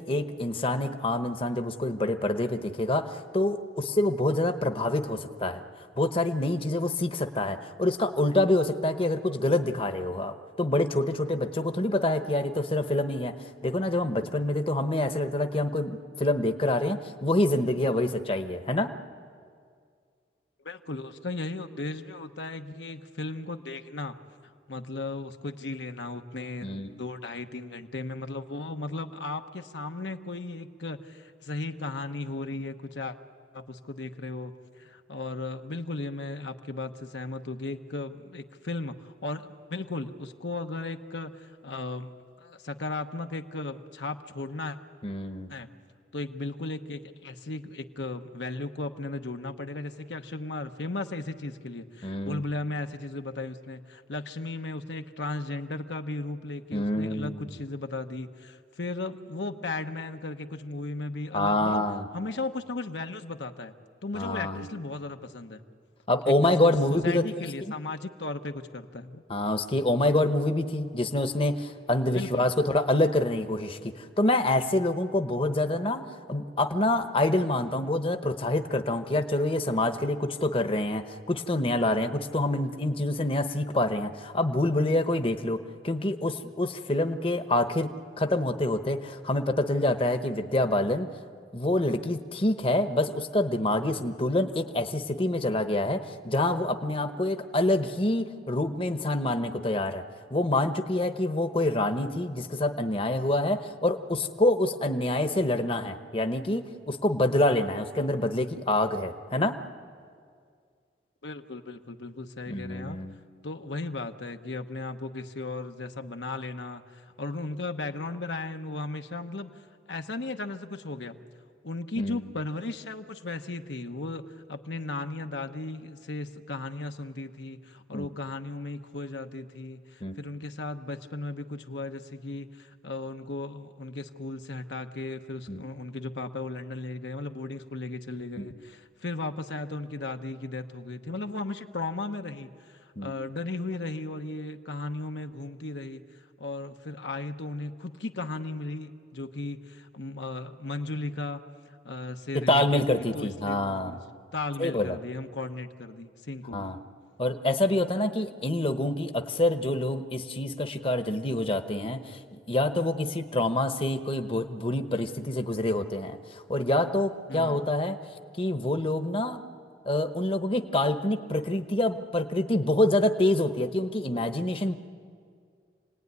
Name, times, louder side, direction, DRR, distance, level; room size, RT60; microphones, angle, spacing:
voice 1, 0.0-18.9 26.6-26.9 45.0-45.5 52.0-52.4 56.7-57.5 61.3-62.1 64.1-64.7 66.1-67.2 69.3-85.6 85.8-87.9 88.2-91.1 91.5-100.0 100.3-109.6 112.5-113.1 122.0-122.3 127.9-128.1 130.0-130.2 135.5-135.7 138.4-138.5 143.0-143.1 152.3-154.0 154.6-155.0 156.5-156.8 157.2-168.0 168.4-169.4 169.9-174.7, left 1 dB, 30° left, 7 dB, 0.9 m, -26 dB
voice 2, 20.6-24.1 24.4-33.2 33.5-42.1 42.4-44.8 45.5-45.7 46.1-61.8 62.1-63.7 64.0-65.6 66.3-66.4 66.6-69.2 72.1-72.4 111.2-113.0 113.4-119.5 119.9-121.2 121.6-146.0 146.4-151.4 151.8-154.0 154.3-156.7 167.3-167.6, left 2 dB, 85° left, 6 dB, 1.1 m, -36 dB
28.0 x 19.0 x 9.6 m, 2.2 s
head